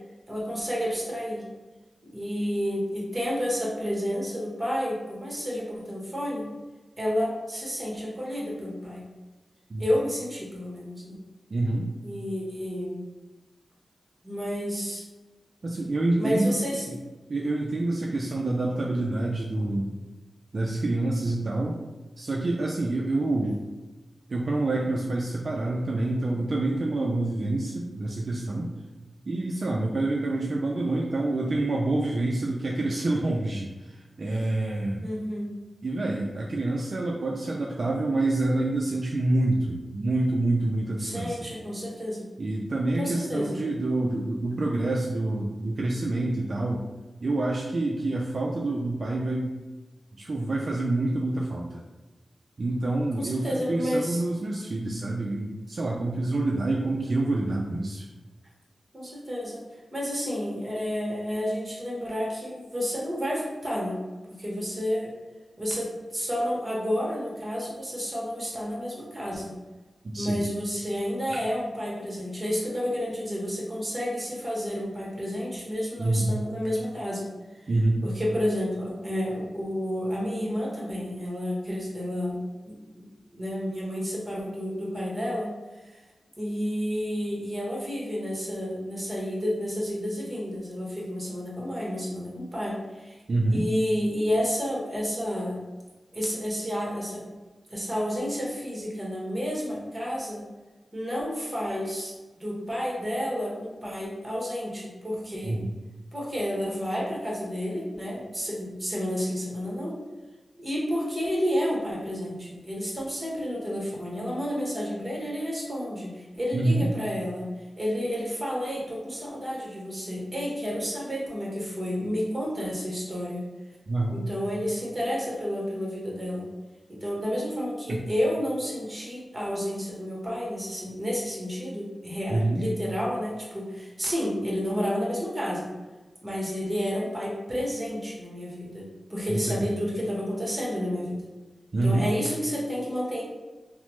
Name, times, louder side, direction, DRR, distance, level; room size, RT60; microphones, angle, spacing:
voice 1, 0.3-1.4 2.1-6.5 7.0-9.0 9.8-11.2 12.0-13.0 14.2-15.0 16.2-16.8 35.0-35.5 41.0-42.3 43.0-43.6 53.2-54.2 58.9-59.6 59.9-64.0 64.3-65.1 65.6-69.6 70.2-77.3 77.6-77.7 78.0-85.5 85.8-86.0 86.4-93.2 93.5-95.6 96.1-97.2 97.7-100.4 100.9-105.6 106.1-110.0 110.6-123.4 124.1-126.5 126.9-135.7 136.2-141.2 141.8-143.2, equal, 25° right, -4 dB, 1.1 m, -30 dB
voice 2, 11.5-11.9 15.6-17.0 17.3-19.9 20.5-21.8 22.2-23.6 24.3-28.7 29.3-35.1 35.8-41.5 42.4-46.8 47.2-49.6 50.1-51.8 52.6-58.1 70.0-70.5 71.3-71.4 76.0-76.4 77.7-78.0 93.3-93.7 105.4-105.7 116.5-116.9 123.9-124.2 127.9-128.0 132.3-132.6 139.3-139.7 141.7-142.0, right 2 dB, 60° right, -2 dB, 0.3 m, -27 dB
3.0 x 2.0 x 2.9 m, 1.2 s
cardioid pair, 55°, 0 cm